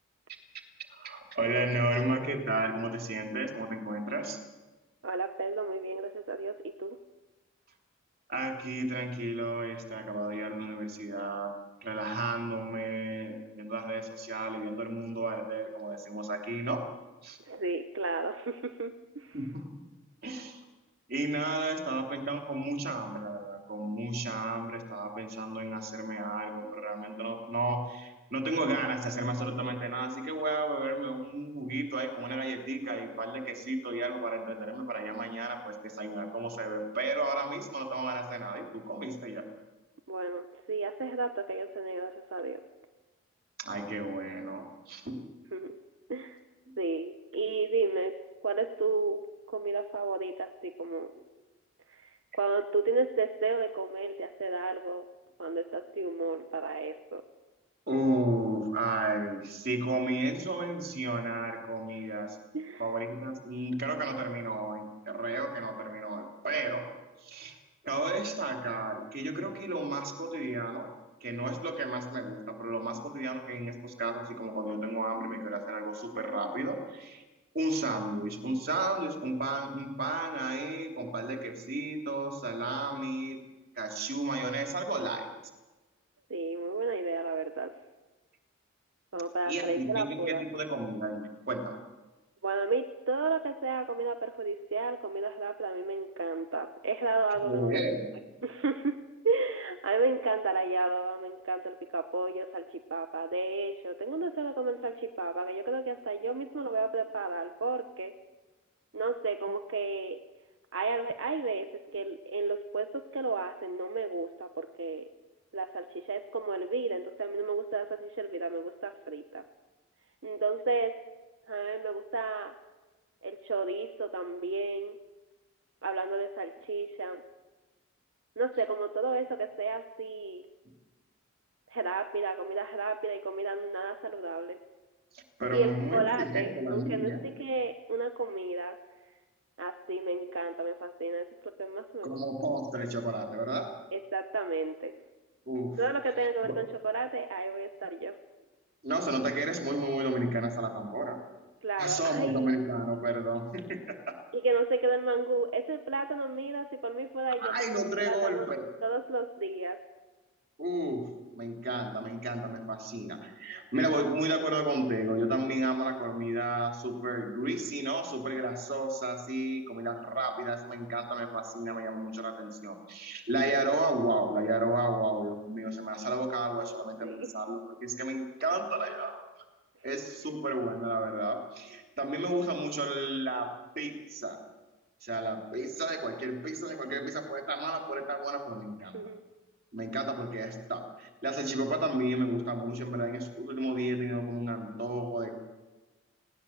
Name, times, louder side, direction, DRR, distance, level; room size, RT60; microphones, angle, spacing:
voice 1, 0.9-4.4 8.3-11.5 11.8-16.8 17.2-17.4 19.3-19.8 20.2-20.6 21.1-39.4 43.6-45.2 57.9-62.4 62.8-66.8 67.2-67.5 67.8-70.9 71.2-77.2 77.5-83.4 83.8-85.3 89.5-91.8 97.4-98.1 135.1-137.3 142.0-143.7 145.5-145.8 146.4-146.5 148.8-151.2 151.8-154.1 157.4-158.7 160.6-161.0 161.3-179.2 179.8-183.5 183.7-184.4 185.0-189.0 189.7-195.4, right 2 dB, 45° right, 3 dB, 3.1 m, -33 dB
voice 2, 5.0-7.0 17.4-19.4 40.1-42.6 45.5-45.8 46.1-46.4 46.8-48.1 48.4-49.2 49.5-51.1 51.9-52.1 52.4-55.1 55.4-57.2 62.5-62.9 86.3-87.7 89.1-90.4 92.4-97.8 98.4-99.0 99.2-108.1 108.9-110.2 110.7-111.7 111.9-115.1 115.5-119.4 120.2-120.9 121.5-122.5 123.2-125.0 125.8-127.2 128.4-130.5 131.7-134.6 135.5-138.7 139.6-142.2 143.9-144.9 145.8-148.1 151.6-152.5 154.3-158.5 158.8-159.8 176.6-177.3 188.9-189.2, right 3 dB, 75° right, 7 dB, 1.0 m, -32 dB
19.5 x 19.0 x 7.2 m, 1.1 s
head